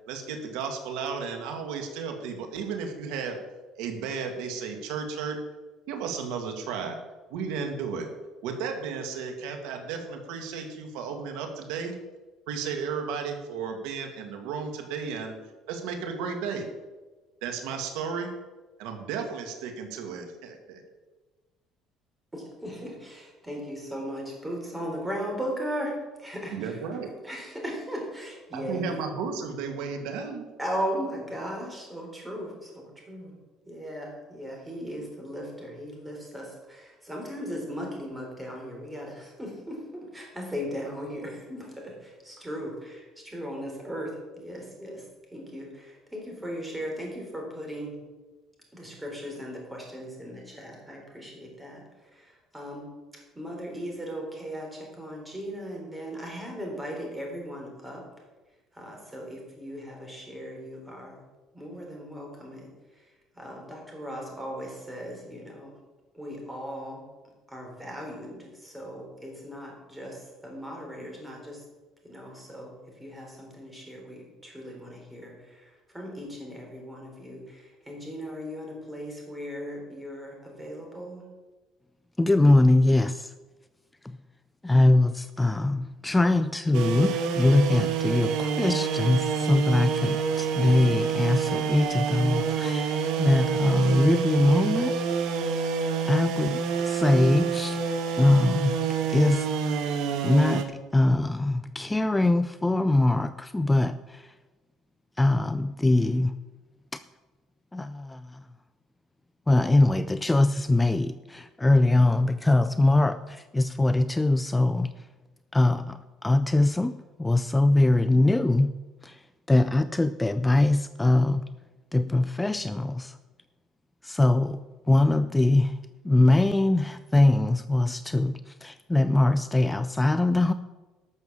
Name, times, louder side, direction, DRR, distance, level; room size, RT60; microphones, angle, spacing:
voice 1, 0.1-3.4 3.8-5.4 5.9-7.0 7.3-8.1 8.4-11.9 12.5-15.4 15.7-16.7 17.4-18.3 18.8-20.8 26.5-27.1 28.5-30.5, right 5 dB, 90° right, 4 dB, 2.0 m, -33 dB
voice 2, 22.3-29.1 30.6-33.3 33.6-45.1 45.3-48.0 48.7-58.0 58.7-61.2 61.5-65.7 66.1-67.0 67.5-71.6 72.0-81.3, equal, 10° right, 0 dB, 3.7 m, -38 dB
voice 3, 82.2-83.3 84.0-84.2 84.6-95.0 96.0-97.8 98.2-98.8 99.1-99.5 100.2-104.3 105.2-106.3 107.7-108.5 109.5-115.1 115.5-118.7 119.0-121.5 121.9-123.2 124.0-125.8 126.0-130.5, left 2 dB, 10° left, 12 dB, 0.3 m, -22 dB
sound 1, 86.7-100.6, right 6 dB, 75° right, 1.3 m, -27 dB
12.0 x 6.8 x 7.2 m, 1.2 s
cardioid pair, 135°, 0 cm